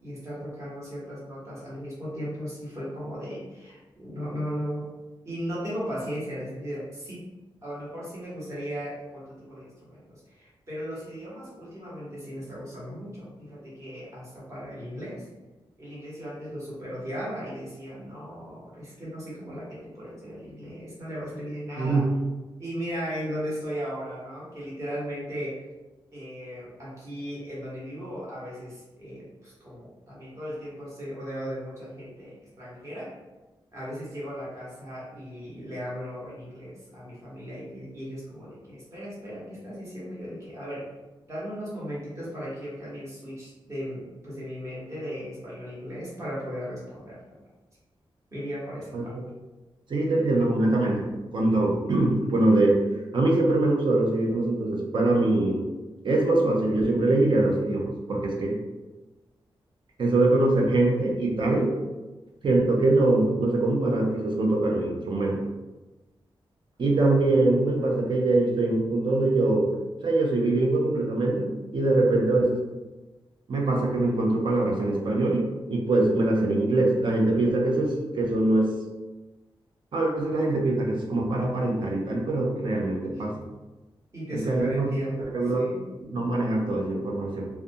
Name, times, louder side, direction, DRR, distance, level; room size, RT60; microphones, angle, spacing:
voice 1, 0.0-4.9 5.2-7.2 7.6-15.3 15.8-22.0 22.6-25.6 26.1-33.1 33.7-40.9 41.3-47.4 48.3-49.2 83.0-83.2 84.1-85.9, equal, 30° right, -8 dB, 1.1 m, -37 dB
voice 2, 49.9-51.0 51.3-52.7 53.1-55.6 56.0-58.6 60.0-61.7 62.4-65.4 66.8-69.7 70.0-72.6 73.5-78.7 79.9-83.3 84.3-84.9 85.1-85.7 86.0-87.5, right 2 dB, 55° right, -2 dB, 0.6 m, -23 dB
2.4 x 2.2 x 2.6 m, 1.1 s
wide cardioid pair, 155°, 10 cm